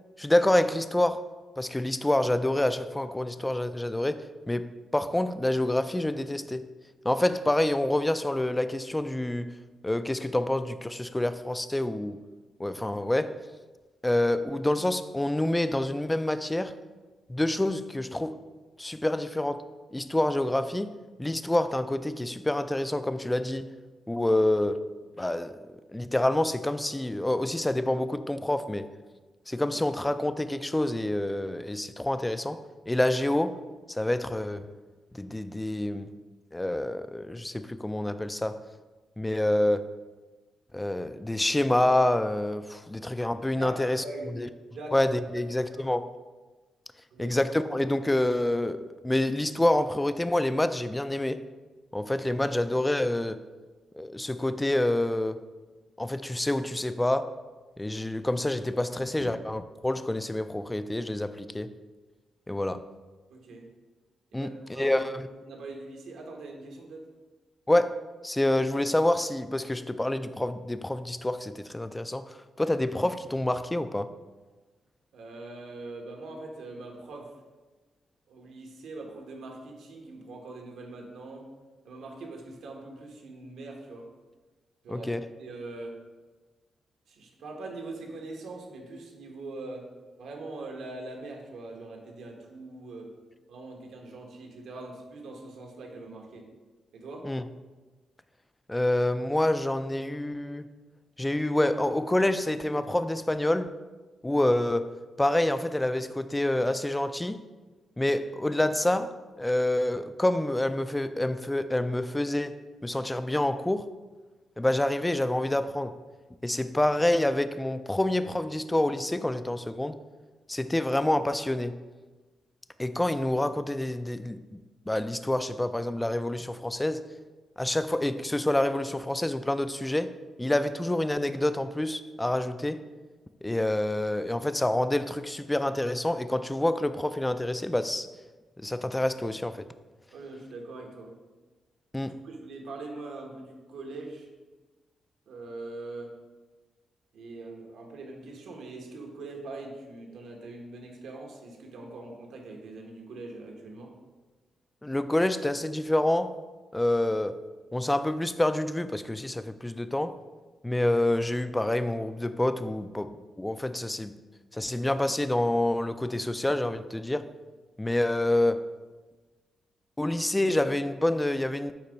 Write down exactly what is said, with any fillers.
Je suis d'accord avec l'histoire, parce que l'histoire, j'adorais, à chaque fois un cours d'histoire, j'a- j'adorais. Mais par contre, la géographie, je détestais. En fait, pareil, on revient sur le- la question du euh, qu'est-ce que tu en penses du cursus scolaire français ou. Ouais, enfin, ouais. Euh, ou dans le sens, on nous met dans une même matière deux choses que je trouve super différentes. Histoire, géographie. L'histoire, tu as un côté qui est super intéressant, comme tu l'as dit, où euh, bah, littéralement, c'est comme si. oh, Aussi, ça dépend beaucoup de ton prof, mais c'est comme si on te racontait quelque chose et, euh, et c'est trop intéressant. Et la géo, ça va être euh, des, des, des euh, je sais plus comment on appelle ça, mais euh, euh, des schémas, euh, pff, des trucs un peu inintéressants. des- Ouais, des- exactement. Exactement. Et donc, euh, mais l'histoire en priorité, moi, les maths, j'ai bien aimé. En fait, les maths, j'adorais euh, euh, ce côté. euh, en fait, tu sais ou tu sais pas. Et j'ai- comme ça, j'étais pas stressé. J'avais un contrôle, je connaissais mes propriétés, je les appliquais. Et voilà. Ok. Mm. Et maintenant, Et euh, on a parlé du lycée. Attends, t'as une question peut-être? ouais, c'est, euh, je voulais savoir si, parce que je te parlais du prof, des profs d'histoire, que c'était très intéressant. Toi, t'as des profs qui t'ont marqué ou pas? Euh, bah moi, en fait, euh, ma prof au lycée, ma prof de marketing, qui me prend encore des nouvelles maintenant, elle m'a marqué parce que c'était un peu plus une mère, tu vois. Genre, Ok. elle était, euh, je je parle pas de niveau de ses connaissances, mais plus niveau euh, vraiment euh, la, la mère, tu vois. Genre, elle t'aidait à tout, euh, vraiment quelqu'un de gentil, et cetera. Donc, c'est plus dans ce sens-là qu'elle m'a marqué. Et toi? Mm. Euh, moi, j'en ai eu. J'ai eu, ouais, au au collège, ça a été ma prof d'espagnol, où, euh, pareil, en fait, elle avait ce côté euh, assez gentil, mais au-delà de ça, euh, comme elle me fait, elle me fait- elle me faisait me sentir bien en cours, eh ben, j'arrivais et j'avais envie d'apprendre. Et c'est pareil avec mon premier prof d'histoire au lycée, quand j'étais en seconde, c'était vraiment un passionné. Et quand il nous racontait des, des- bah, l'histoire, je sais pas, par exemple, de la Révolution française, à chaque fois, et que ce soit la Révolution française ou plein d'autres sujets, il avait toujours une anecdote en plus à rajouter. Et, euh, et en fait, ça rendait le truc super intéressant. Et quand tu vois que le prof il est intéressé, bah, c- ça t'intéresse toi aussi en fait. Ouais, je suis d'accord avec toi. Du coup, Hmm. je voulais parler, moi, un peu du collège. Euh, et euh, un peu les mêmes questions, mais est-ce qu'au collège, pareil, tu t'en as, t'as eu une bonne expérience? Est-ce que tu es encore en contact avec tes amis du collège actuellement? Le collège, c'était assez différent. Euh, on s'est un peu plus perdu de vue parce que aussi ça fait plus de temps. Mais euh, j'ai eu pareil mon groupe de potes où, où en fait ça s'est ça s'est bien passé dans le côté social, j'ai envie de te dire. Mais euh, au lycée, j'avais une bonne, il y avait une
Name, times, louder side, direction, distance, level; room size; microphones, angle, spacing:
voice 1, 0.2-1.2 1.6-4.2 4.5-6.6 7.0-9.5 9.8-12.2 12.6-13.4 14.0-16.8 17.3-18.4 18.8-19.6 19.9-20.9 21.2-23.7 24.1-24.9 25.2-25.6 25.9-28.9 29.5-33.6 33.9-34.7 35.1-36.1 36.5-38.6 39.2-39.9 40.7-44.0 44.4-44.5 44.9-46.1 47.2-51.4 51.9-53.4 53.9-55.4 56.0-57.3 57.8-61.7 62.5-62.8 64.3-65.3 67.7-74.1 84.9-85.2 97.2-97.4 98.7-100.7 101.2-103.7 104.2-107.4 108.0-113.9 114.6-115.9 116.4-120.0 120.5-121.8 122.8-124.6 124.9-127.0 127.6-130.1 130.4-132.8 133.4-138.1 138.6-139.7 141.9-142.2 154.8-156.3 156.7-157.4 157.7-160.2 160.6-164.1 164.5-167.3 167.8-168.7 170.0-171.7, left 1 dB, 10° left, 0.3 m, -27 dB
voice 2, 43.6-44.9 45.3-45.9 47.1-47.4 58.9-59.3 63.3-63.7 64.3-67.1 75.1-77.3 78.3-81.5 81.8-84.1 84.8-85.1 85.4-86.0 87.1-89.9 90.2-93.1 93.5-96.5 96.9-97.3 140.1-141.1 142.0-144.3 145.3-146.1 147.1-153.9, right 2 dB, 80° right, 1.3 m, -42 dB
8.6 x 3.0 x 5.2 m
cardioid pair, 115°, 0 cm